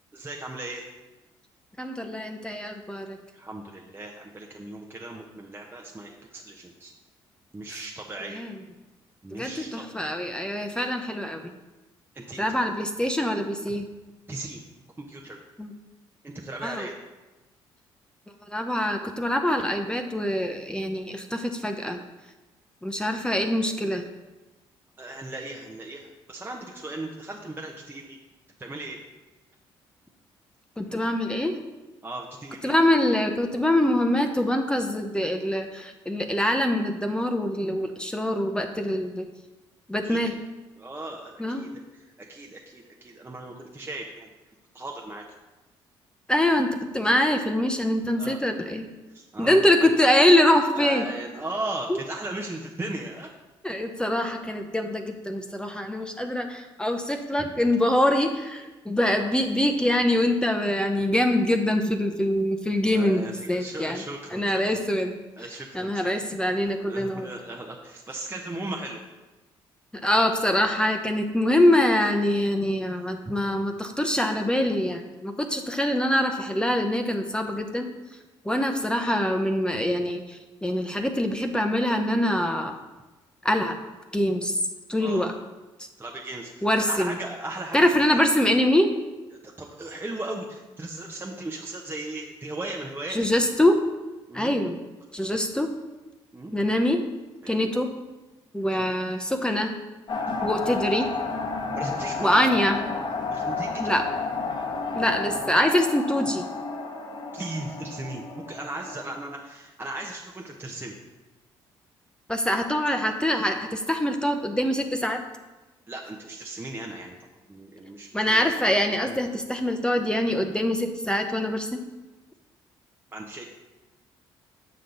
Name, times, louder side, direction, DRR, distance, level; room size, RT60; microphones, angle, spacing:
voice 1, 0.1-0.9 3.3-6.9 7.5-8.5 9.2-9.9 12.1-12.5 14.3-14.6 15.1-15.4 16.2-16.9 25.0-28.2 28.6-29.0 32.0-32.7 38.7-38.8 40.0-40.3 40.8-44.3 44.7-45.2 48.1-48.4 49.1-49.9 50.7-53.3 57.4-57.5 58.6-58.7 62.9-64.6 65.4-66.1 66.9-69.0 73.2-73.3 85.0-85.3 86.0-87.8 89.3-93.2 94.3-94.5 96.3-96.5 97.5-97.7 98.7-98.9 100.7-100.8 101.7-102.4 103.3-103.9 107.3-110.9 115.9-117.2 117.5-118.5 119.1-119.2 123.1-123.4, right 2 dB, 20° right, -1 dB, 1.0 m, -37 dB
voice 2, 1.8-3.2 8.3-8.5 9.3-11.5 12.4-13.8 15.6-15.7 16.6-16.9 18.5-22.0 22.8-24.0 30.8-31.6 32.6-39.3 39.9-40.3 41.4-41.7 46.3-48.9 49.4-51.0 51.9-52.0 53.6-64.0 64.3-65.2 65.7-67.3 70.0-77.9 78.4-82.8 83.4-83.8 84.1-84.6 84.9-85.3 86.6-87.2 87.7-88.9 93.1-93.8 94.3-94.8 95.1-95.7 96.5-97.0 97.5-97.9 98.5-99.7 100.4-101.1 102.2-102.8 103.8-104.1 104.9-106.5 112.3-115.2 118.1-121.8, left 1 dB, 10° left, 5 dB, 0.8 m, -24 dB
sound 1, 100.1-109.2, left 4 dB, 50° left, 1.0 m, -31 dB
7.8 x 5.4 x 3.9 m, 1.1 s
supercardioid pair, 65°, 10 cm